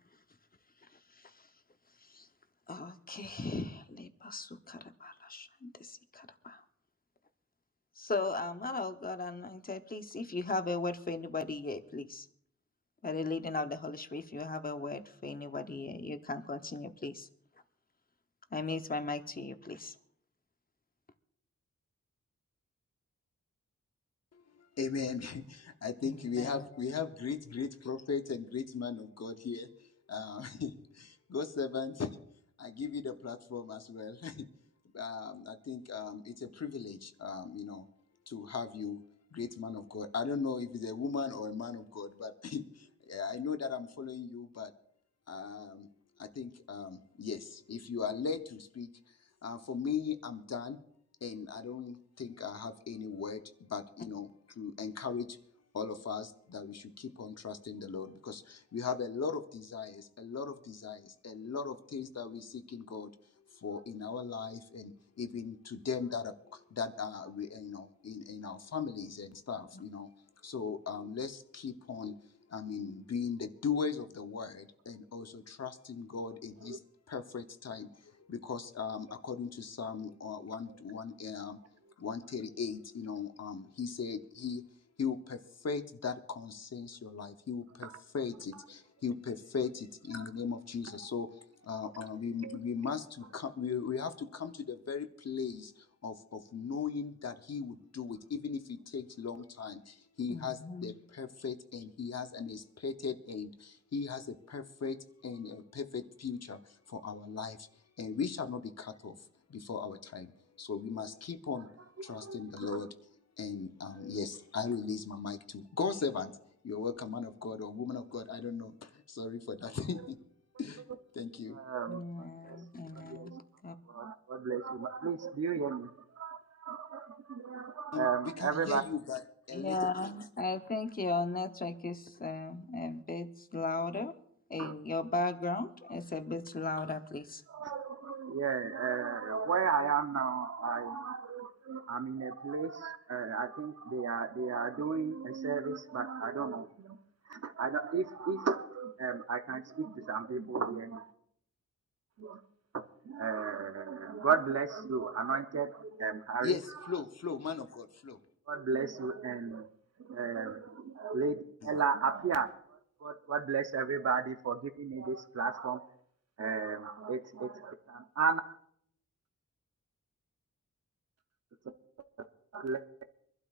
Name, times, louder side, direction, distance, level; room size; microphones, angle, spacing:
voice 1, 1.2-1.5 2.0-2.3 2.7-6.6 8.0-12.3 13.0-17.3 18.5-19.9 26.0-26.7 100.3-100.9 121.9-123.3 123.6-123.8 129.5-134.2 134.5-137.4, left 3 dB, 30° left, 0.8 m, -37 dB
voice 2, 24.3-29.7 30.1-32.1 32.6-34.5 34.9-37.9 38.3-39.1 39.3-44.7 45.3-45.9 46.2-49.2 49.4-50.8 51.2-54.3 54.6-55.4 55.7-63.1 63.5-70.1 70.4-72.2 72.5-76.8 77.1-81.6 82.0-84.6 85.0-107.7 108.0-109.2 109.5-110.3 110.6-111.7 112.0-113.1 113.4-116.3 116.6-120.2 120.6-120.8 121.1-121.6 127.9-129.2 129.5-130.1 156.4-158.2 161.6-161.8, left 6 dB, 60° left, 0.9 m, -38 dB
voice 3, 112.1-112.8 121.6-122.6 123.0-123.4 123.9-128.8 134.6-134.7 137.5-147.0 147.3-151.1 152.2-152.4 152.7-156.6 158.5-159.7 160.1-162.5 163.0-165.9 166.4-168.6 172.5-173.0, right 5 dB, 60° right, 0.8 m, -34 dB
25.5 x 12.0 x 2.4 m
wide cardioid pair, 105°, 29 cm